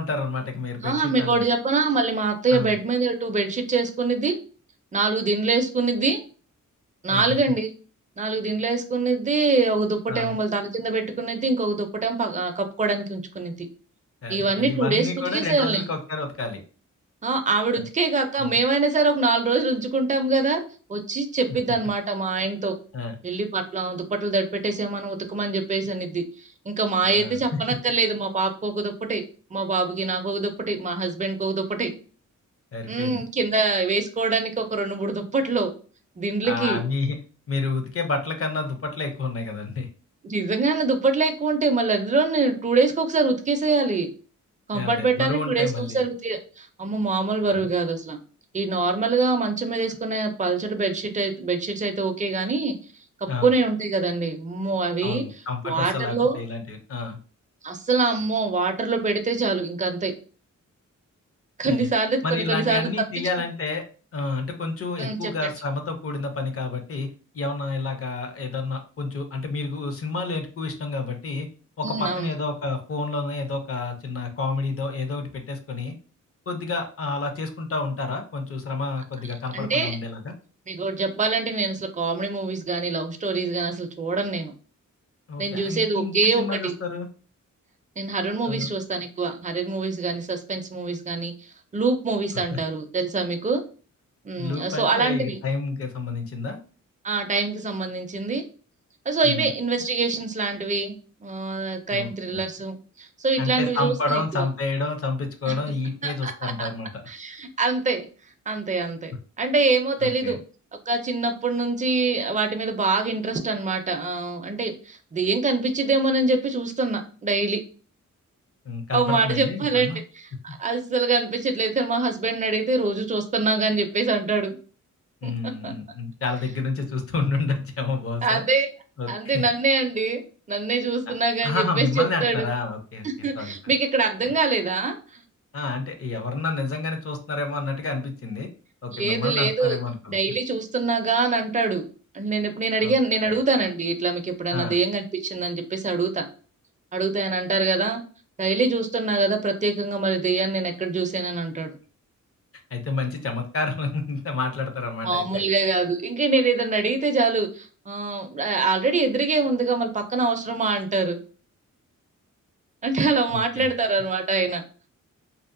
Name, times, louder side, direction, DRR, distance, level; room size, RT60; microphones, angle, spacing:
voice 1, 0.0-1.4 2.5-2.7 7.1-7.4 10.1-10.4 14.2-16.6 17.8-17.9 18.4-18.6 22.9-23.2 27.0-27.8 32.7-33.2 36.4-37.2 37.5-39.9 44.7-46.0 47.5-47.6 53.3-53.5 55.0-57.2 61.6-61.9 62.2-63.8 64.1-67.1 67.3-71.5 71.8-75.9 76.5-80.3 85.3-87.1 88.4-88.7 92.5-92.6 94.4-96.6 99.2-99.5 101.9-102.4 103.4-107.0 110.0-110.4 118.7-120.0 125.2-128.4 129.0-129.4 131.4-133.1 133.3-133.5 135.5-138.5 138.8-140.1 142.8-142.9 143.3-143.4 144.5-144.8 152.7-155.4 163.6-163.7, left 3 dB, 45° left, 6 dB, 0.6 m, -29 dB
voice 2, 0.8-4.4 4.9-6.2 7.0-7.7 8.2-13.7 14.3-15.8 17.2-20.6 20.9-22.7 23.2-29.2 29.5-31.9 32.9-35.7 36.2-36.8 40.3-44.1 44.7-48.2 48.5-52.8 53.4-55.2 55.6-56.4 57.6-60.1 61.6-62.9 65.0-65.3 71.8-72.3 79.5-80.0 80.7-84.5 85.4-86.7 88.0-91.3 91.7-93.6 94.2-95.4 97.0-98.4 99.1-101.0 101.2-104.2 105.5-105.6 106.0-106.7 107.1-108.1 108.5-109.1 109.4-110.4 110.9-117.6 118.9-119.9 120.2-124.6 125.2-125.3 125.6-125.7 128.2-128.7 129.1-130.2 130.5-132.5 133.0-135.2 138.9-139.8 140.1-141.8 142.1-146.3 146.9-148.0 148.4-151.8 155.0-161.2 162.8-164.6, right 3 dB, 25° right, 6 dB, 0.4 m, -24 dB
2.7 x 2.0 x 2.5 m, 0.38 s
wide cardioid pair, 95°, 31 cm